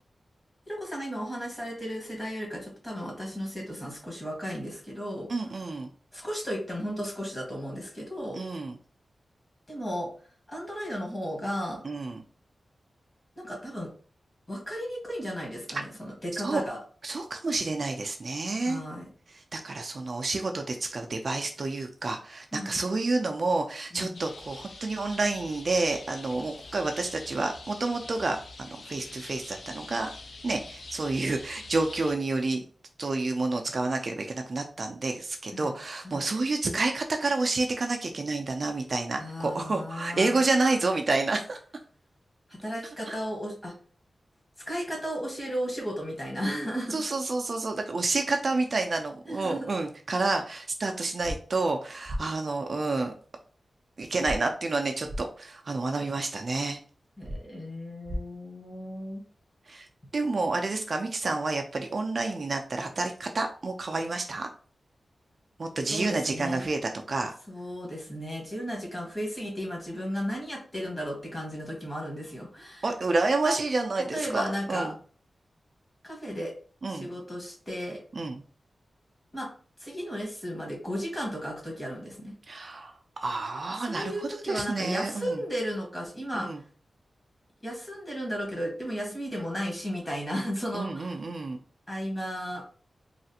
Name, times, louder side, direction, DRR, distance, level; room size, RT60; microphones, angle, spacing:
voice 1, 0.7-5.3 6.1-8.4 9.7-10.1 10.5-11.8 13.4-13.9 14.5-16.8 18.6-19.1 22.5-22.8 23.9-24.2 35.5-35.7 36.0-36.2 39.2-40.9 42.5-43.7 44.7-46.9 49.3-49.7 57.2-59.2 65.9-66.6 67.5-72.8 73.4-73.5 74.1-74.9 76.0-76.5 76.9-78.0 79.3-79.5 79.8-82.3 83.9-86.5 87.6-91.1 91.9-92.6, equal, 25° left, -1 dB, 1.2 m, -34 dB
voice 2, 5.3-5.9 8.3-8.8 11.8-12.2 16.3-16.6 17.0-18.8 19.5-30.1 30.4-32.6 33.0-41.6 43.0-43.2 46.9-53.1 54.0-56.8 59.7-59.9 60.1-64.5 65.6-67.4 72.8-74.9 76.8-77.1 78.1-78.4 82.5-85.4 86.3-86.6 90.7-91.6, right 3 dB, 45° right, 4 dB, 0.4 m, -29 dB
sound 1, 24.1-32.1, left 3 dB, 70° left, 0.4 m, -45 dB
sound 2, 51.2-51.4 52.1-52.2 54.2-54.4 55.1-55.2 57.2-57.4 58.0-58.2, equal, 5° left, 0.6 m, -33 dB
3.2 x 2.4 x 2.7 m, 0.41 s
wide cardioid pair, 145°, 0 cm